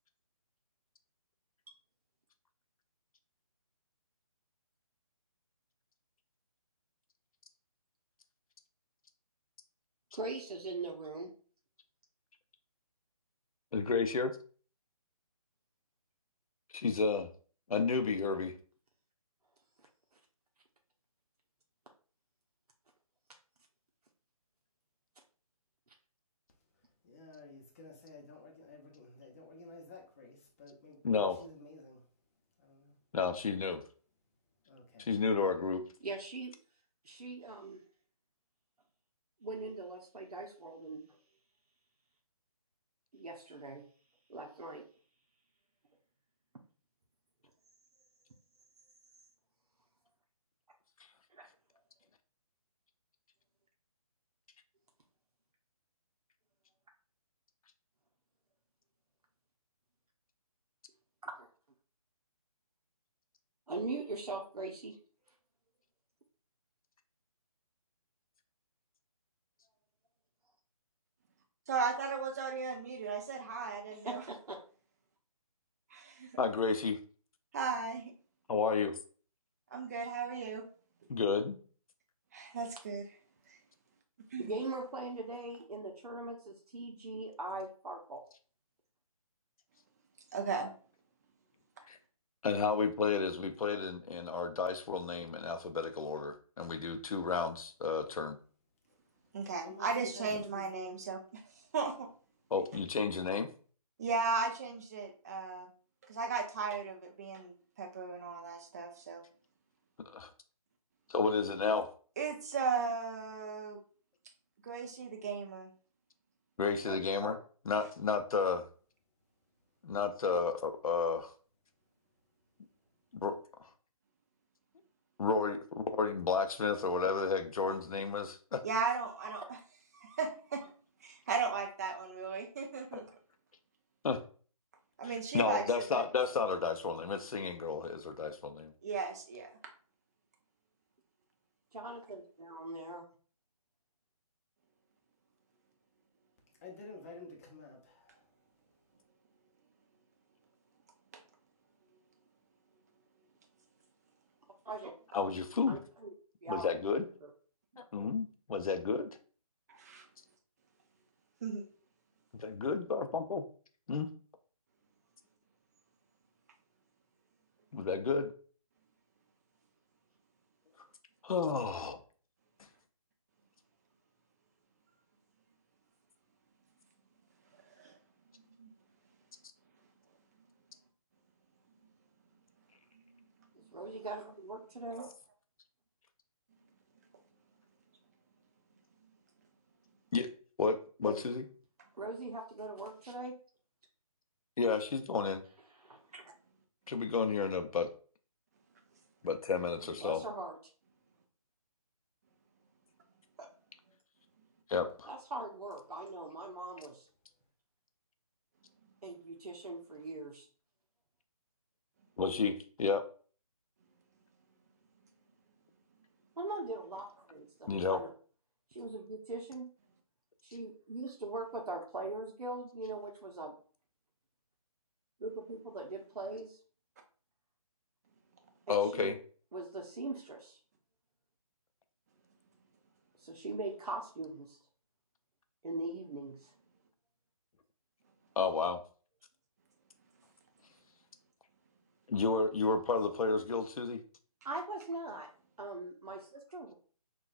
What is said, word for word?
Grace is in the room. Is Grace here? She's a, a newbie, Herbie. Yeah, I was gonna say I don't recognize I don't recognize that Grace, but maybe no. She's amazing. I don't know. No, she's new. Okay. She's new to our group. Yeah, she she um went into Let's Play Dice World and yesterday, last night. Unmute yourself, Gracie. Sorry, I thought I was already unmuted. I said hi. I didn't know. Hi, Gracie. Hi. How are you? I'm good. How are you? Good. That's good. The game we're playing today in the tournaments is T G I Farkle. Okay. And how we play it is we play it in, in our Dice World name in alphabetical order. And we do two rounds uh, turn. Okay. I just changed my name, so. Oh, you changed the name? Yeah, I changed it because uh, I got tired of it being Pepper and all that stuff, so. Uh, so what is it now? It's uh, Gracie the Gamer. Gracie the Gamer? Not, not, uh, not, uh, uh, Rory, Rory Blacksmith or whatever the heck Jordan's name was. Yeah, I don't, I don't, I don't like that one really. Huh. I mean, she. No, likes that's it. not that's not her Dice World name. It's Singing Girl is her Dice World name. Yes, yeah. Jonathan's down there. I did invite him to come up. How was your food? Yeah. Was that good? Mm-hmm. Was that good? Mm-hmm. Was that good, Garfunkel? Mm-hmm. Was that good? Oh. Rosie got to work today? Yeah. What? What, Susie? Rosie have to go to work today? Yeah, she's going in. She'll be going here in about about ten minutes or so. Bless her heart. Yep. That's hard work. I know. My mom was a beautician for years. Was she? Yep. My mom did a lot of things. You know, she was a beautician. She used to work with our Players Guild, you know, which was a group of people that did plays. And oh, okay. She was the seamstress. So she made costumes in the evenings. Oh, wow. You were you were part of the Players Guild, Susie? I was not. Um, my sister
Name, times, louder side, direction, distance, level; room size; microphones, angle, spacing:
voice 1, 10.1-11.3 20.1-20.2 36.0-36.5 37.0-37.8 39.4-41.2 43.1-43.8 44.3-44.9 51.3-51.5 61.2-61.5 63.7-65.0 73.9-74.6 84.4-88.2 116.8-117.3 127.7-127.8 129.2-129.4 141.7-143.0 154.6-154.9 155.7-156.1 156.4-156.7 157.2-157.3 157.7-157.8 183.5-185.1 191.0-191.2 191.9-193.4 195.7-196.2 200.0-200.6 203.4-203.5 205.0-207.1 209.0-210.5 216.4-218.1 218.7-219.7 220.4-223.5 225.2-226.6 228.7-229.2 229.5-230.6 233.2-234.6 235.6-236.5 244.4-245.3 245.6-246.7, right 2 dB, 80° right, 0.8 m, -41 dB
voice 2, 13.7-14.4 16.7-17.3 17.7-18.5 31.0-31.4 33.1-33.8 35.0-35.8 76.4-77.0 78.5-79.0 81.1-81.6 91.9-92.0 92.4-98.4 102.5-103.5 110.1-110.3 111.1-111.9 116.6-117.4 117.7-118.7 119.8-121.3 123.1-123.4 125.2-128.6 132.9-133.0 134.0-134.2 135.3-138.7 155.1-155.8 156.5-157.0 157.8-159.1 162.4-163.4 163.9-164.1 167.7-168.3 171.2-172.0 190.1-190.3 190.6-191.4 194.6-195.4 196.9-197.9 199.2-200.2 204.7-205.1 212.2-213.0 217.7-218.0 228.7-229.2 238.4-238.8 242.1-244.0, left 5 dB, 65° left, 0.6 m, -32 dB
voice 3, 27.0-32.0 32.6-33.0 34.7-35.1 99.6-101.0 120.3-120.5 146.6-148.2, left 3 dB, 25° left, 0.7 m, -51 dB
voice 4, 71.7-74.2 75.9-76.3 77.5-78.1 79.7-80.7 82.3-83.0 83.5-83.6 84.3-84.6 90.3-90.7 99.3-101.4 101.7-102.1 104.0-105.7 106.1-109.2 112.2-113.8 114.6-115.7 128.6-129.6 129.9-130.7 131.0-133.1 135.0-136.0 138.8-139.5 159.7-160.1 161.4-161.7 177.8-178.0 178.6-178.7 182.9-183.2 185.0-185.1, right 5 dB, 25° right, 0.5 m, -36 dB
6.0 x 2.4 x 2.3 m
figure-of-eight pair, 160°, 19 cm